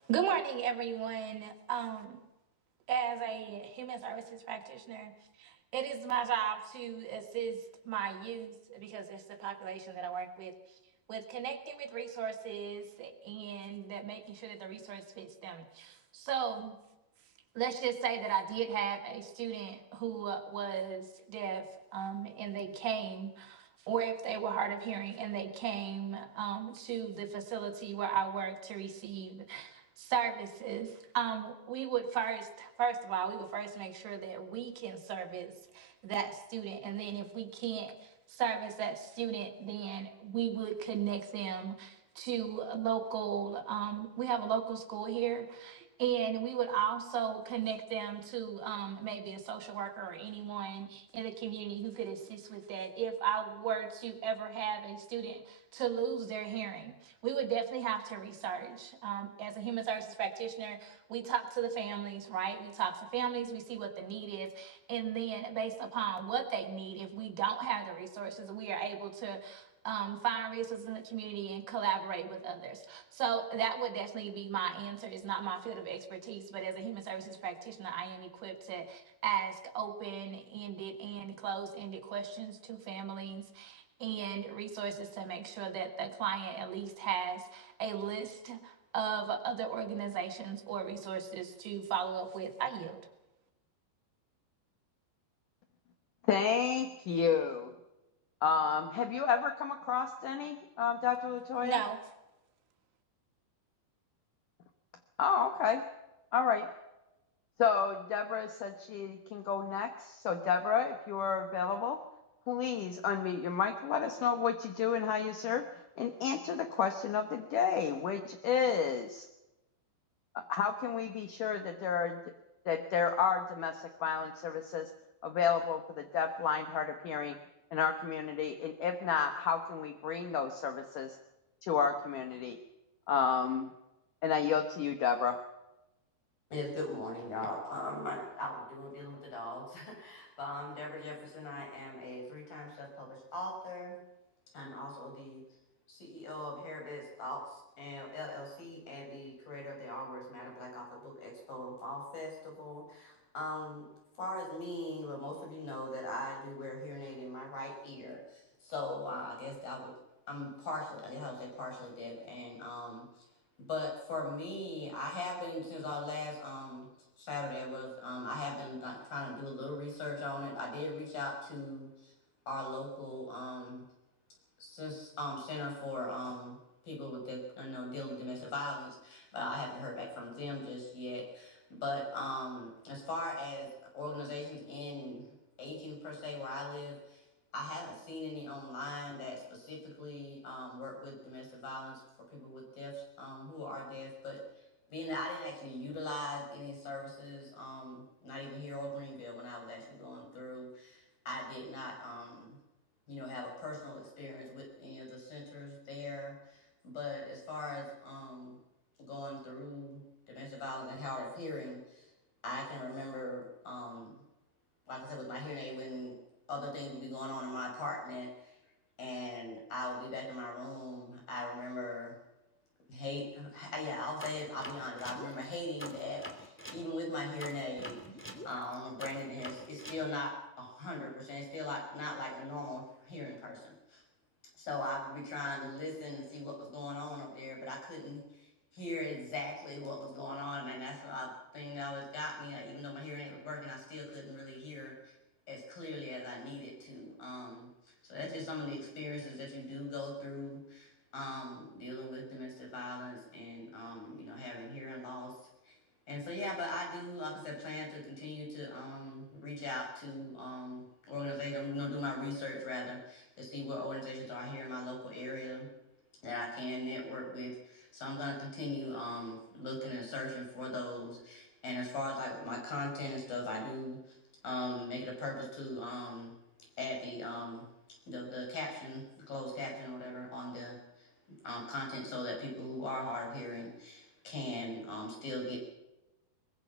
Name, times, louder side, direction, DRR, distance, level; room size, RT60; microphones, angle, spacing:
voice 1, 0.1-2.2 2.9-5.1 5.4-10.5 11.1-16.8 17.6-21.7 21.9-93.0 101.6-102.0, right 9 dB, 80° right, 6 dB, 4.3 m, -36 dB
voice 2, 96.3-97.7 98.4-101.8 105.2-105.8 106.3-106.7 107.6-112.0 112.5-115.6 116.0-119.3 120.5-122.2 122.7-124.9 125.2-127.3 127.7-131.2 131.6-132.6 133.1-133.7 134.2-135.4, left 7 dB, 70° left, 7 dB, 2.0 m, -31 dB
voice 3, 136.5-144.0 144.5-145.4 145.9-153.9 154.2-159.9 160.3-163.2 163.6-166.9 167.2-172.1 172.5-173.9 174.6-176.6 176.8-185.3 185.6-187.2 187.5-192.0 192.3-194.4 194.9-202.6 203.1-208.6 209.0-212.1 212.4-214.2 214.9-216.2 216.5-218.6 219.0-222.2 222.9-228.0 228.4-234.0 234.6-245.2 245.5-255.4 255.6-255.8 256.1-265.7 266.2-274.2 274.4-276.3 276.8-277.7 278.1-281.1 281.4-285.6, left 1 dB, 50° left, 1 dB, 8.1 m, -41 dB
sound 1, 224.2-226.8 227.4-230.0, equal, 5° left, 0.9 m, -45 dB
22.5 x 21.5 x 5.9 m, 0.95 s
omnidirectional pair, 5.4 m